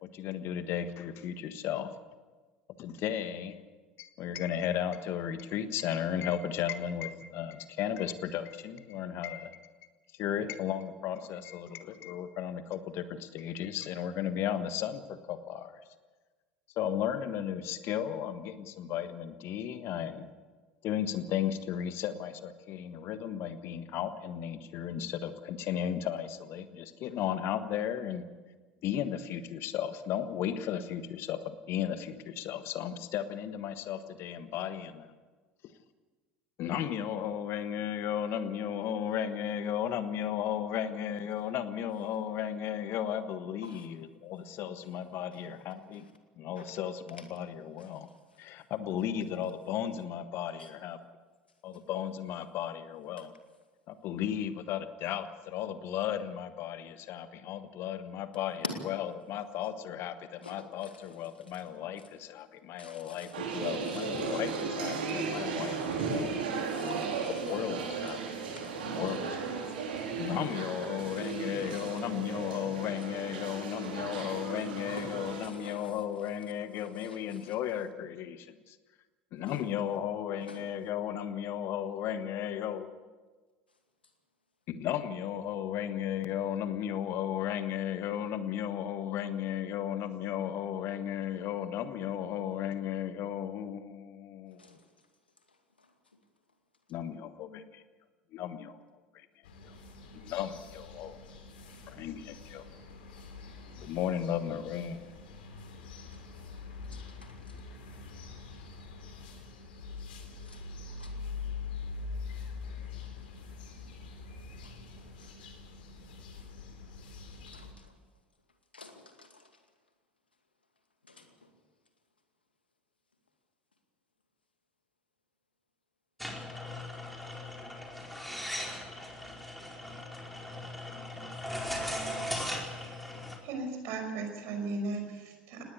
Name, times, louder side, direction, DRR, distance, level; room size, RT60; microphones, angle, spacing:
voice 1, 0.0-1.9 2.8-3.6 4.0-9.6 10.1-15.8 16.8-20.3 20.8-28.2 28.8-35.1 36.6-46.0 46.4-48.1 48.4-51.0 51.6-53.3 53.9-66.3 67.4-68.3 68.8-69.6 70.2-78.8 79.3-83.0 84.7-94.8 96.9-97.8 98.3-98.8 99.1-99.3 100.1-101.2 101.9-102.6 103.8-105.0, left 10 dB, 50° left, 11 dB, 1.4 m, -35 dB
voice 2, 62.8-63.3 63.8-64.4 64.9-66.3 66.7-67.3 68.1-68.2 68.4-68.8 71.2-71.7 75.0-75.9 77.1-77.5 80.4-80.6 94.6-94.8 95.8-95.9 106.9-107.6 110.4-110.6 111.0-111.1 114.6-114.7 115.2-115.3 117.4-117.9 118.7-119.5 121.1-121.3, left 3 dB, 85° left, 6 dB, 2.3 m, -47 dB
sound 1, 63.3-75.5, right 5 dB, 70° right, 4.0 m, -35 dB
sound 2, 99.4-117.7, left 4 dB, 70° left, 3.5 m, -44 dB
sound 3, 126.2-133.4, left 1 dB, ahead, 4.7 m, -38 dB
voice 3, 132.6-133.0 133.4-135.6, right 3 dB, 55° right, 5 dB, 5.6 m, -37 dB
20.0 x 18.0 x 8.2 m, 1.3 s
figure-of-eight pair, 70°, 5 cm